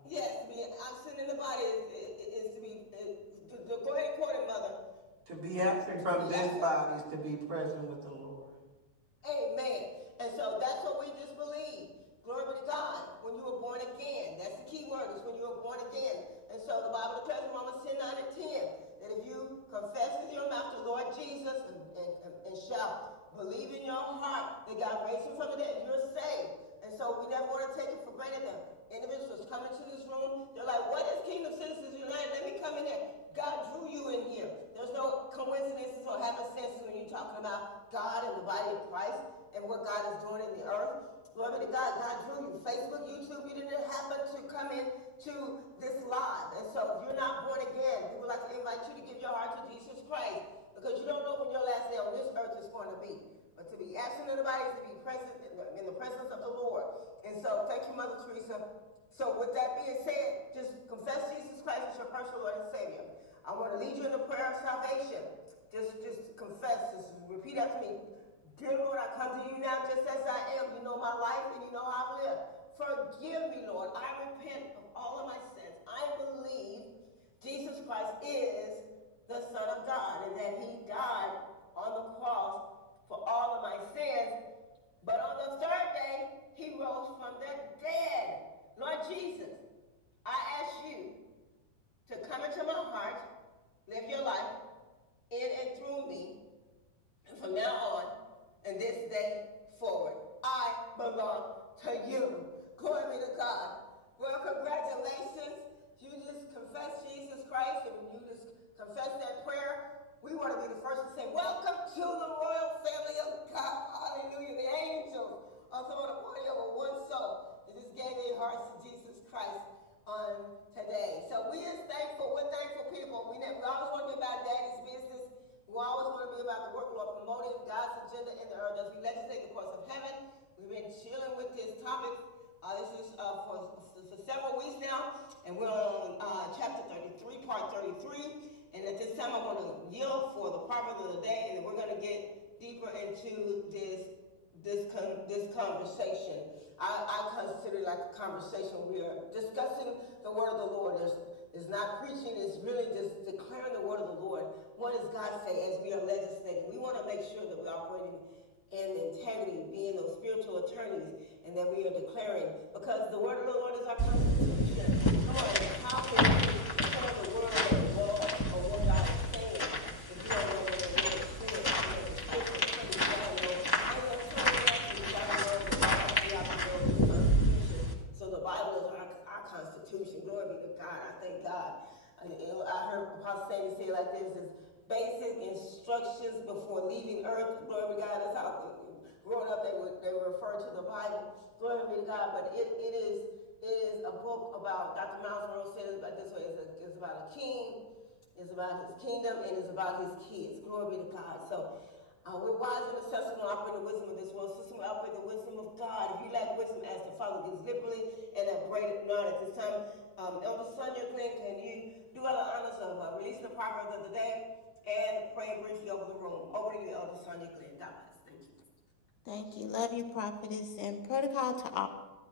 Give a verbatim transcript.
Yes, to be absent in the body is, is to be, uh, to, to go ahead and quote it, Mother. To be absent from this body is to be present with the Lord. Amen. And so that's what we just believe. Glory to God. When you were born again. That's the key word, is when you were born again. And so the Bible declares in Romans ten, nine, and ten that if you confess with your mouth the Lord Jesus and, and, and shall believe in your heart that God raised him from the dead, you're saved. And so we never want to take it for granted that individuals come into this room, they're like, what is Kingdom Citizens United? Let me come in here. God drew you in here. There's no coincidences or happenstances when you're talking about God and the body of Christ and what God is doing in the earth. Glory to God. God drew you. Facebook, YouTube, you didn't happen to come in to this live. And so if you're not born again, we would like to invite you to give your heart to Jesus Christ, because you don't know when your last day on this earth is going to be. But to be absent in the body is to be present in the, in the presence of the Lord. And so thank you, Mother Teresa. So with that being said, just confess Jesus Christ as your personal Lord and Savior. I want to lead you in the prayer of salvation. Just, just confess, just repeat after me. Dear Lord, I come to you now just as I am. You know my life and you know how I live. Forgive me, Lord. I repent of all of my sins. I believe Jesus Christ is the Son of God and that he died on the cross for all of my sins. But on the third day, he rose from the dead. Lord Jesus, I ask you to come into my heart, live your life in and through me, and from now on, and this day forward, I belong to you. Glory be to God. Well, congratulations. You just confess Jesus Christ, and you just confess that prayer. We want to be the first to say, welcome to the royal family of God. Hallelujah. The angels are throwing a party over one soul that just gave their hearts to Jesus Christ on today. So we are thankful. We're thankful people. We, never, we always want to be about Daddy's business. We always want to be about the work of promoting God's agenda in the earth as we legislate the course of heaven. We've been chilling with this topic. Uh, this is uh, for, for several weeks now, and we're on uh, chapter thirty-three, part thirty-three. And at this time, I'm going to yield for the proverb of the day, and then we're going to get deeper into this this con this conversation. I, I consider it like a conversation. We are discussing the word of the Lord. There's, it's not preaching. It's really just declaring the word of the Lord. What does God say as we are legislating? We want to make sure that we're operating in integrity, being those spiritual attorneys, and that we are declaring, because the word of the Lord is our constitution. Come on, how can we declare the word of the Lord or what God is saying if you don't know what the Lord is saying? So the Bible is our, our constitution. Glory be to God. I thank God. I, I heard Apostle Sammy say it like this: is basic instructions before leaving earth. Glory to God. That's how growing up they would they would refer to the Bible. Glory be to God. But it, it is it is a book about, Doctor Miles Monroe said it about this way, it's, a, it's about a king, it's about his kingdom, and it's about his kids. Glory be to God. So uh, we're wise and accessible and operate the wisdom of this world system. We operate the wisdom of God. If you lack wisdom, ask the Father gives liberally and upbraided not. At this time, um, Elder Sonia Glenn, can you do all the honors of uh, releasing the proverb of the day and praying briefly over the room? Over to you, Elder Sonia Glenn. God bless. Thank you. Thank you. Love you, prophetess. And protocol to all.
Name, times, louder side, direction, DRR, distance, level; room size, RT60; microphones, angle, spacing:
voice 1, 0.0-4.8 6.1-6.7 9.2-11.9 12.2-16.2 16.5-18.7 19.0-22.9 23.3-26.5 26.8-28.6 28.9-33.0 33.3-37.6 37.9-39.2 39.5-40.9 41.3-44.9 45.2-50.4 50.7-53.2 53.6-56.9 57.2-58.6 59.1-63.1 63.4-65.3 65.7-68.0 68.4-72.4 72.8-76.9 77.4-78.8 79.3-81.4 81.7-82.6 83.1-84.3 85.0-86.3 86.6-88.4 88.8-89.5 90.3-91.1 92.1-93.2 93.9-94.5 95.3-96.3 97.2-98.1 98.6-99.4 99.8-101.4 101.8-102.5 102.8-103.8 104.2-105.6 106.0-108.4 108.8-109.8 110.2-115.3 115.7-117.3 117.7-119.6 120.1-120.5 120.7-125.2 125.7-130.2 130.6-132.2 132.6-142.2 142.6-144.1 144.5-151.1 151.5-154.5 154.8-158.2 158.7-164.9 165.2-169.7 170.1-177.9 178.2-184.5 184.9-191.2 191.6-193.2 193.6-197.8 198.4-201.7 202.2-211.8 212.1-214.4 214.8-218.4, left 2 dB, 45° left, -5 dB, 4.0 m, -37 dB
voice 2, 5.3-8.6, equal, 45° right, -4 dB, 3.6 m, -34 dB
sound 1, 164.0-177.9, equal, 15° left, 0.8 m, -30 dB
voice 3, 219.3-221.9, left 7 dB, 80° left, 7 dB, 2.3 m, -35 dB
14.0 x 13.0 x 4.4 m, 1.2 s
omnidirectional pair, 3.6 m